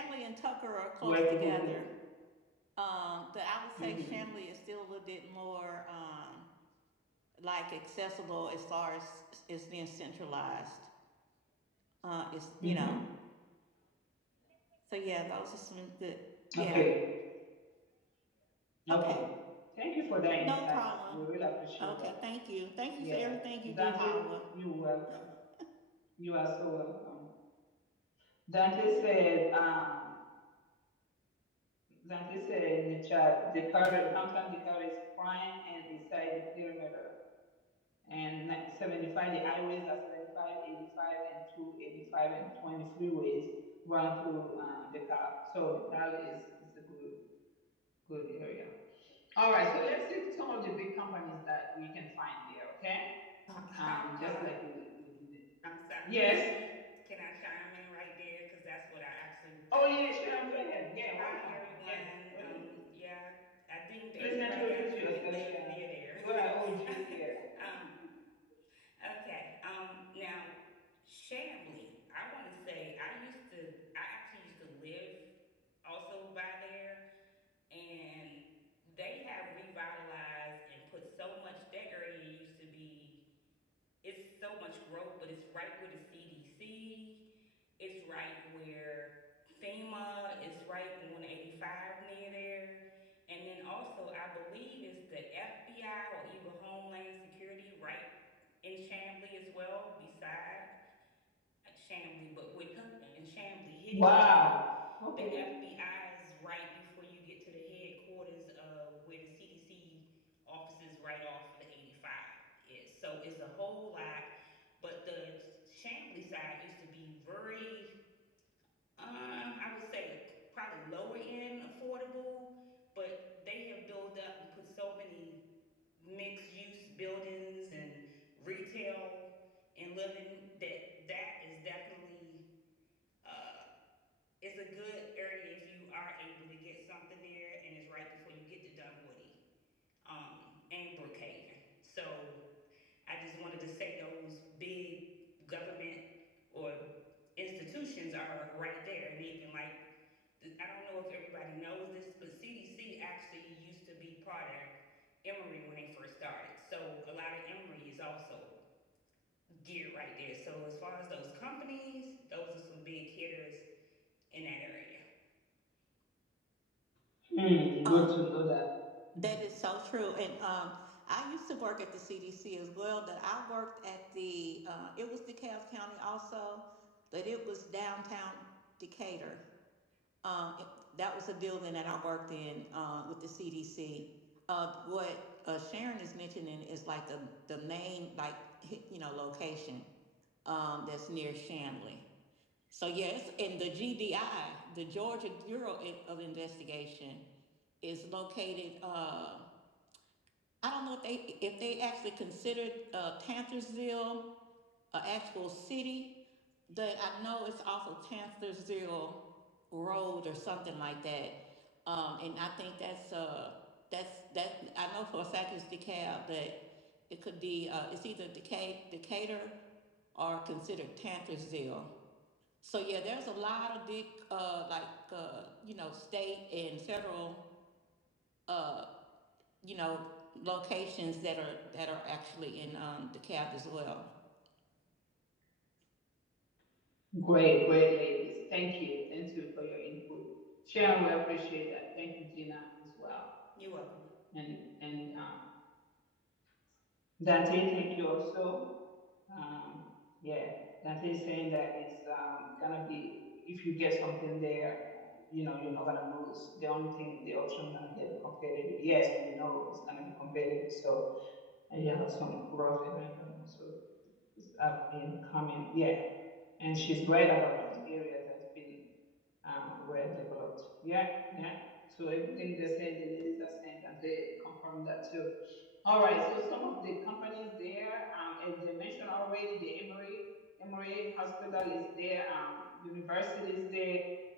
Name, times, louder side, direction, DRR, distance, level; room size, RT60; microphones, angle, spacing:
voice 1, 0.0-1.9 2.8-6.4 7.4-10.8 12.0-13.0 14.9-16.2 16.5-16.9 18.9-19.3 20.4-21.2 21.8-24.4 25.1-25.2 25.6-25.7 167.8-168.1 169.2-176.6 177.1-178.4 178.8-179.4 180.2-180.7 180.9-184.0 184.5-185.2 185.4-188.3 188.6-189.9 190.5-192.0 192.7-197.2 197.8-199.5 200.6-204.2 204.9-206.1 206.7-209.2 209.7-211.3 211.9-213.5 213.9-216.5 217.2-219.5 220.1-221.9 222.6-227.4 228.5-228.9 229.6-230.0 230.3-234.1, right 3 dB, 35° right, 6 dB, 0.4 m, -41 dB
voice 2, 1.0-1.8 3.8-4.2 12.6-13.0 16.5-17.0 18.9-19.2 19.8-20.8 21.1-22.1 23.0-23.3 23.8-24.1 24.5-25.3 26.2-27.2 28.5-30.1 32.0-37.1 38.1-43.4 43.8-46.4 46.7-47.1 48.1-48.7 49.3-53.1 53.8-55.4 56.1-56.5 59.7-61.5 61.9-62.0 62.3-62.8 64.2-65.7 66.2-67.3 103.9-104.6 105.0-105.4 167.3-168.7 169.1-169.2 237.1-240.2 240.7-242.7 243.0-243.3 244.3-245.4 247.2-248.6 249.3-249.8 250.2-250.5 250.8-261.3 261.7-263.7 264.4-266.0 266.6-268.8 269.4-270.5 270.8-271.6 272.0-280.2 280.6-284.0, left 1 dB, 70° left, 0 dB, 1.6 m, -34 dB
voice 3, 53.5-54.5 55.6-56.7 57.0-59.9 61.2-63.4 63.7-67.2 67.6-67.9 68.7-70.5 71.0-75.2 75.8-77.2 77.7-78.4 78.8-83.2 84.0-87.2 87.8-89.1 89.5-98.1 98.6-100.7 101.6-104.5 105.2-110.0 110.5-112.4 112.7-117.9 119.0-122.5 122.9-125.3 126.0-129.3 129.7-132.4 133.2-133.6 134.4-139.3 140.0-142.4 142.7-145.0 145.4-146.0 146.5-146.9 147.4-149.7 150.4-154.7 155.2-158.5 159.5-163.6 164.3-165.1 243.5-244.0, left 1 dB, 50° left, -1 dB, 1.7 m, -48 dB
8.0 x 7.9 x 2.3 m, 1.4 s
head